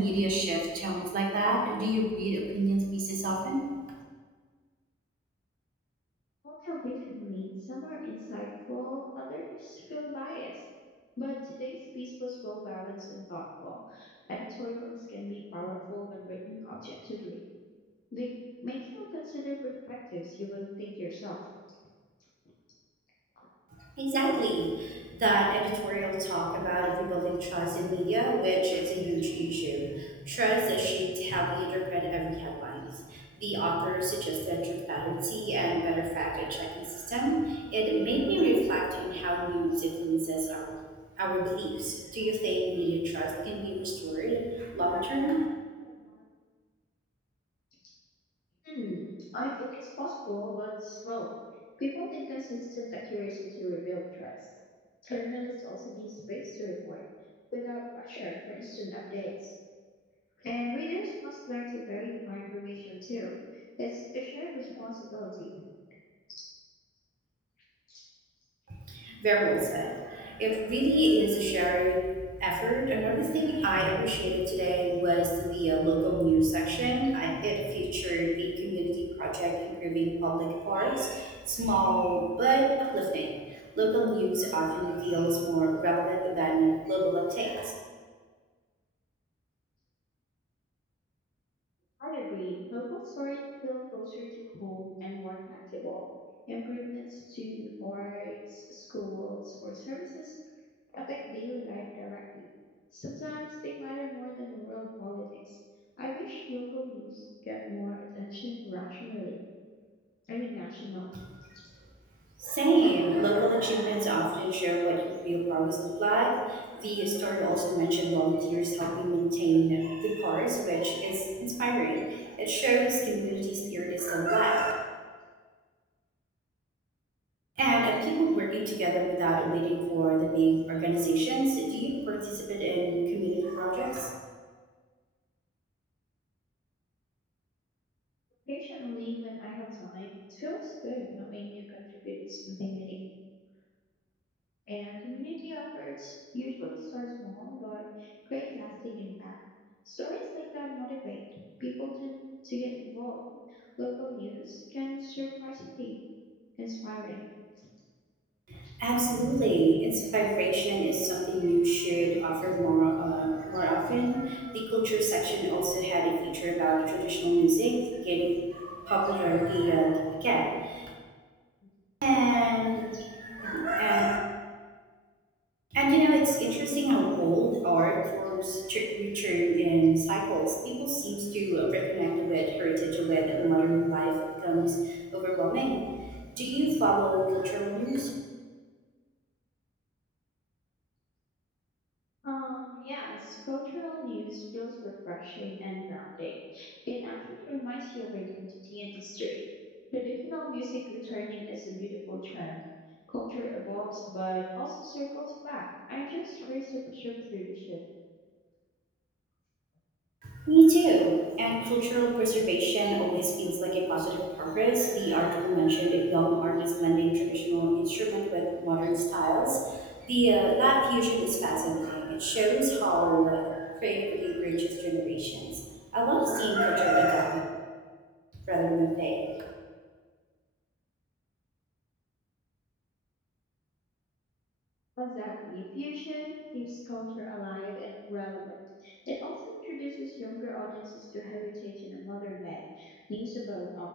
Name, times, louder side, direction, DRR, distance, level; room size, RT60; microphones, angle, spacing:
voice 1, 0.0-3.7 24.0-40.8 41.2-45.4 68.9-72.1 72.4-87.7 112.4-124.7 127.6-134.1 158.5-170.9 172.0-174.2 175.7-188.1 210.2-225.5 225.9-227.4 228.5-229.2, right 2 dB, 50° right, 0 dB, 0.5 m, -27 dB
voice 2, 6.4-10.5 11.2-17.5 18.1-18.3 18.6-21.4 45.8-46.3 48.6-51.3 51.8-54.3 55.0-57.0 57.5-59.5 60.4-65.7 67.9-68.0 92.0-96.1 96.5-100.3 100.9-102.4 102.9-105.6 106.0-109.4 110.3-111.1 138.5-143.0 144.7-149.3 149.8-151.2 151.6-153.2 153.5-156.0 156.6-157.2 158.5-158.7 171.6-171.7 192.2-199.5 199.9-202.6 203.1-207.8 235.0-243.9, left 1 dB, 50° left, -4 dB, 0.4 m, -39 dB
3.3 x 3.1 x 2.7 m, 1.5 s
head